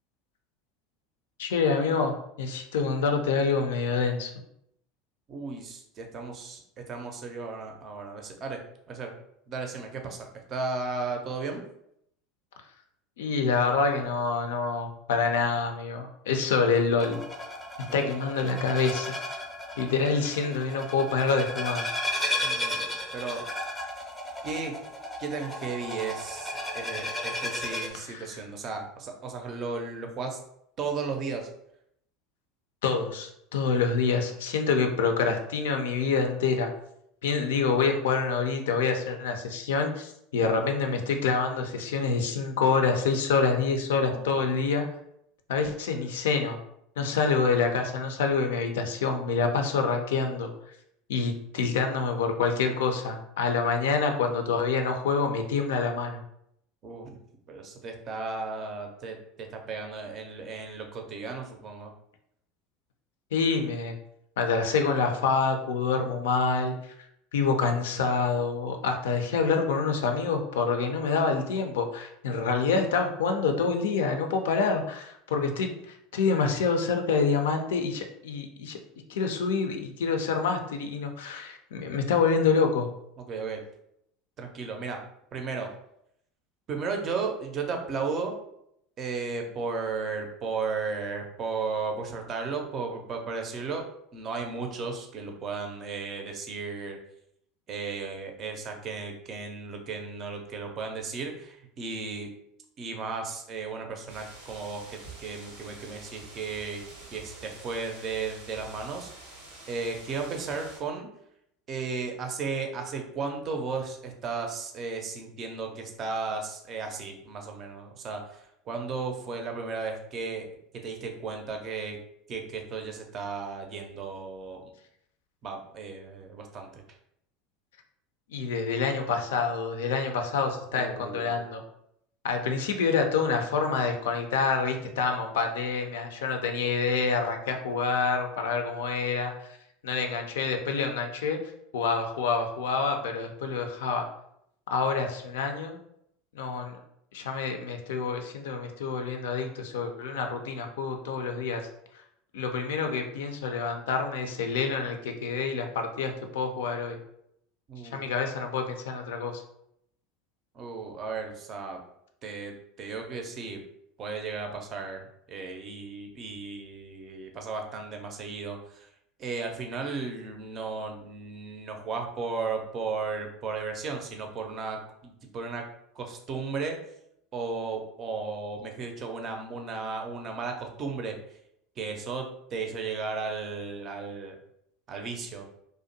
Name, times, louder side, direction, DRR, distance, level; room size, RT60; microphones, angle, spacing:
voice 1, 1.4-2.1 2.4-4.3 13.2-17.2 17.9-19.2 19.8-21.9 27.9-28.4 32.8-36.7 37.2-44.9 45.5-46.6 47.0-50.8 51.1-56.2 63.3-64.0 64.4-66.9 67.3-78.8 79.1-82.9 128.3-131.6 132.2-139.6 139.8-141.4 141.7-144.1 144.7-145.8 146.3-146.8 147.1-151.6 152.3-157.0 157.8-159.4, left 5 dB, 65° left, 5 dB, 0.3 m, -27 dB
voice 2, 5.3-9.1 9.5-11.6 17.9-18.1 22.4-23.4 23.8-23.9 24.4-24.8 25.2-30.4 30.8-31.5 43.9-44.5 56.8-57.2 57.5-61.9 83.3-83.6 84.4-85.0 85.3-85.7 86.7-88.4 89.0-97.0 97.7-102.3 102.8-106.8 107.1-109.1 109.7-111.1 111.7-120.5 120.7-122.0 122.3-124.7 125.4-126.7 130.7-131.4 157.7-158.1 160.5-161.8 162.2-163.6 164.0-168.9 169.2-175.6 176.0-176.8 177.3-181.4 181.8-184.4 184.9-185.4, right 4 dB, 40° right, 3 dB, 0.5 m, -35 dB
sound 1, 17.0-27.9, left 1 dB, 10° left, 0.6 m, -34 dB
sound 2, 104.1-110.8, right 2 dB, 80° right, 0.7 m, -47 dB
2.5 x 2.1 x 2.6 m, 0.74 s
figure-of-eight pair, 70°, 0 cm